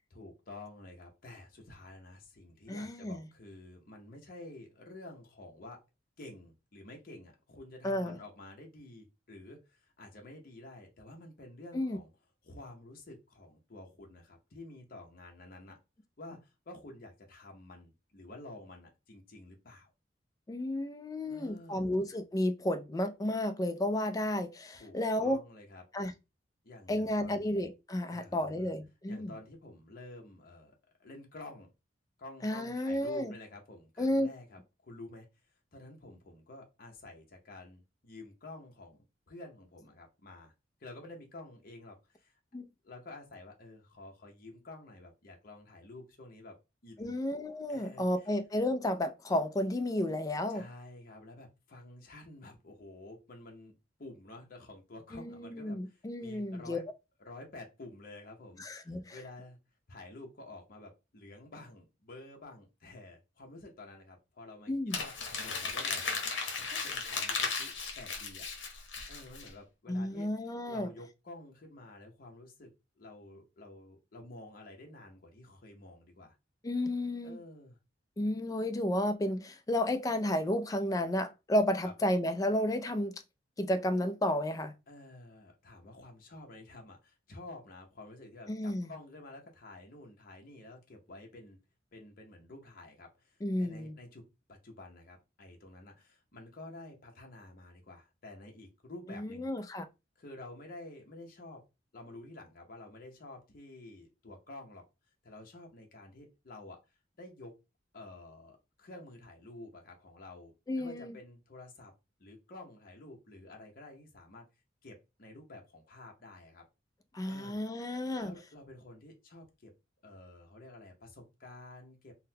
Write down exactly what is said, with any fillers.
ถูกต้องเลยครับแต่สุดท้ายแล้วนะสิ่งที่ออยากจะบอกาคือมันไม่ใช่เรื่องของว่าเก่งหรือไม่เก่งอะคุณจะทำมันออาอกมาได้ดีหรืออาจจะไม่ได้ดีได้แต่ว่ามันเป็นเรื่องอืมของความรู้สึกของตัวคุณน่ะครับที่มีต่องานนั้นๆน่ะว่าว่าคุณอยากจะทำมันหรือว่าลองมันน่ะจริงๆหรือเปล่าอืเอมความอรู้สึกมีผลมากๆเลยก็ว่าได้ถูกแล้วต้องเลยครับอะอย่างไอ้งานอย่างตอนอดิเรกอาๆต่อได้เลยอือย่างมตอนที่ผมเริ่มเอ่อเล่นกล้องกล้องอากล้องถ่ายรูปนี่แหละครับผมครั้งแรกครับคุณรู้ไหมตอนนั้นผมผมก็อาศัยจากการยืมกล้องของเพื่อนของผมอะครับมาคือเราก็ไม่ได้มีกล้องเองหรอกอือเราก็อาศัยว่าเออขอขอยืมกล้องหน่อยแบบอยากลองถ่ายรูปช่วงนี้แบบอินอืมเออ อ๋อไปไปเริ่มจากแบบของคนที่มีอยู่แล้วใช่ครับแล้วแบบฟังก์ชันแบบโอ้โฮมันมันปุ่มเนาะแต่ของตัวกอืล้องอะมันก็มแบบมีอืมเยร้อยอะหนึ่งร้อยแปดปุ่มเลยครับผมเวลาถ่ายรูปก็ออกมาแบบเหลืองบ้างเบลอบ้างแต่ความรู้สึกตอนนั้นน่ะครับพอเรามาอืมคิดเหมือนเราได้ลองอะมันก็เป็นความรู้สึกที่แปลกดีอะเออมันเหมือนแบบเวลาที่อาเรายกกล้องขึ้นมาแล้วความรู้สึกเราเราเรามองอะไรได้นานกว่าที่เคยมองดีกว่าอืม เอออืมโอ๊ยถือว่าเป็นแล้วไอ้การถ่ายรูปครั้งนั้นน่ะเราประทัครับ บใจไหมแล้วเราได้ทำกิจกรรมนั้นต่อไหมคะเอ่อถามว่าความชอบอะไรที่ทำอะชอบนะความรู้สึกที่แบอืบจับกล้องมขึ้นมาแล้วก็ถ่ายนู่นถ่ายนี่แล้วก็เก็บไว้เป็นเป็นเป็นเหมือนรูปถ่ายครับอืแต่ในในมจุดปัจจุบันน่ะครับไอ้ตรงนั้นน่ะมันก็ได้พัฒนามาดีกว่าแต่ในอีกรูปอืแบบหนึ่งมค่ะคือเราไม่ได้ไม่ได้ชอบเรามารู้ทีหลังครับว่าเราไม่ได้ชอบที่ตัวกล้องหรอกแต่เราชอบในการที่เราอะได้ยกเอ่อเครื่องมือถ่ายรูปอะครับของเราอืไม่ว่าจะเป็นมโทรศัพท์ หรือกล้องถ่ายรูปหรืออะไรก็ได้ที่สามารถเก็บในรูปแบบของภาพได้อะครับอาเออแล้วเราเป็นคนที่ชอบเก็บเอ่อเขาเรียกอะไรอะประสบการณ์เก็บ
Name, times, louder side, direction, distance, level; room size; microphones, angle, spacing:
voice 1, 0.1-5.8 6.2-12.1 12.4-15.8 16.2-19.9 21.2-21.9 24.8-25.9 26.6-27.5 28.1-28.7 29.1-31.7 32.2-35.3 35.7-40.5 40.8-42.4 42.8-46.6 46.8-47.2 47.7-48.3 50.5-56.8 57.2-59.6 59.9-65.2 65.4-66.2 66.6-68.5 69.1-70.3 70.7-72.7 73.0-76.4 77.2-77.8 81.8-81.9 84.9-91.6 91.9-99.5 100.2-101.6 101.9-104.8 105.2-106.8 107.2-107.5 107.9-111.9 112.2-114.5 114.8-116.7 117.3-119.7 120.0-122.1, left 2 dB, 50° left, 0.7 m, -50 dB
voice 2, 2.7-3.2 7.8-8.2 11.7-12.0 20.5-25.4 25.9-26.1 26.9-29.3 32.4-33.3 34.0-34.3 42.5-42.6 47.0-50.7 55.1-56.8 58.6-59.2 64.7-65.0 69.9-70.9 76.6-77.4 78.2-83.2 83.6-84.7 88.5-88.9 93.4-94.0 99.1-99.9 110.7-111.2 117.1-118.3, left 1 dB, 20° left, 0.3 m, -32 dB
Crumpling crinkling, 64.9-69.5, left 4 dB, 85° left, 0.8 m, -35 dB
3.8 x 2.1 x 2.7 m
head